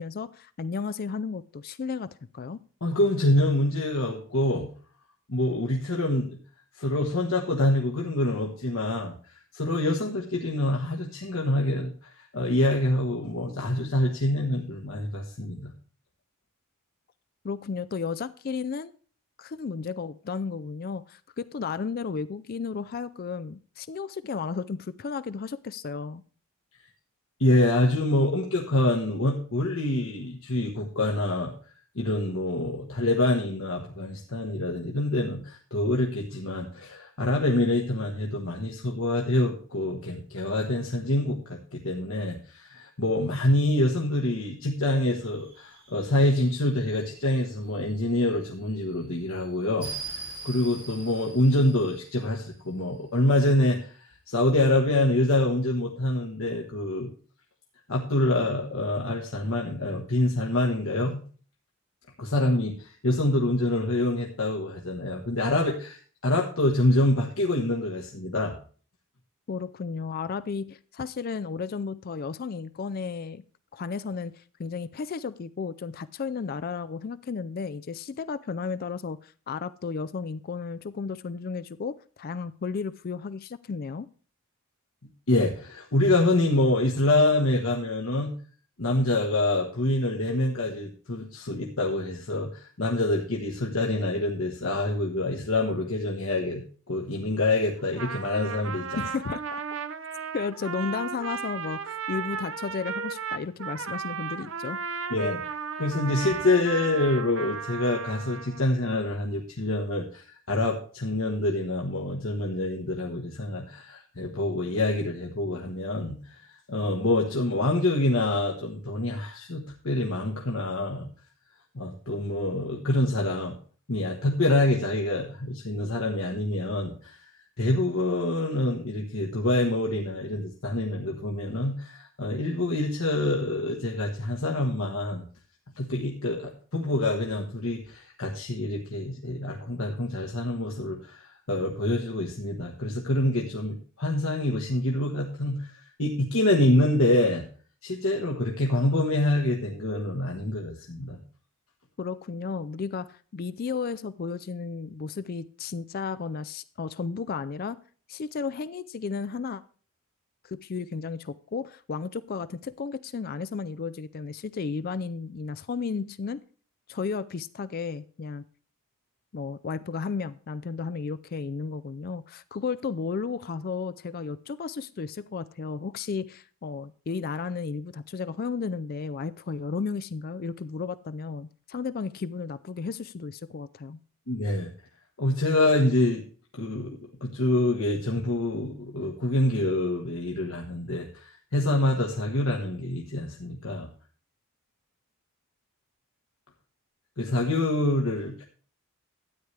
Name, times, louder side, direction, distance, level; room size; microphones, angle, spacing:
voice 1, 0.0-2.1 2.3-2.6 17.4-18.9 19.4-26.2 69.5-73.4 73.7-84.1 99.0-99.4 100.3-104.8 152.0-157.8 158.1-159.6 160.4-166.4 166.9-168.4 169.3-184.0, left 5 dB, 45° left, 0.4 m, -33 dB
voice 2, 2.8-4.7 5.3-6.4 6.8-9.1 9.5-11.9 12.3-15.7 27.4-31.5 31.9-50.2 50.4-54.0 54.3-57.1 57.9-61.2 62.2-68.6 85.3-88.3 88.8-99.0 105.1-105.4 105.8-121.1 121.7-123.5 123.9-127.2 127.6-135.2 135.8-147.4 147.8-151.2 184.3-184.7 185.2-186.2 186.5-193.9 197.2-198.4, left 1 dB, 75° left, 1.3 m, -26 dB
sound 1, 45.2-52.7, right 4 dB, 30° right, 4.6 m, -44 dB
Trumpet, 97.8-108.7, right 6 dB, 65° right, 0.8 m, -35 dB
12.5 x 9.6 x 3.3 m
head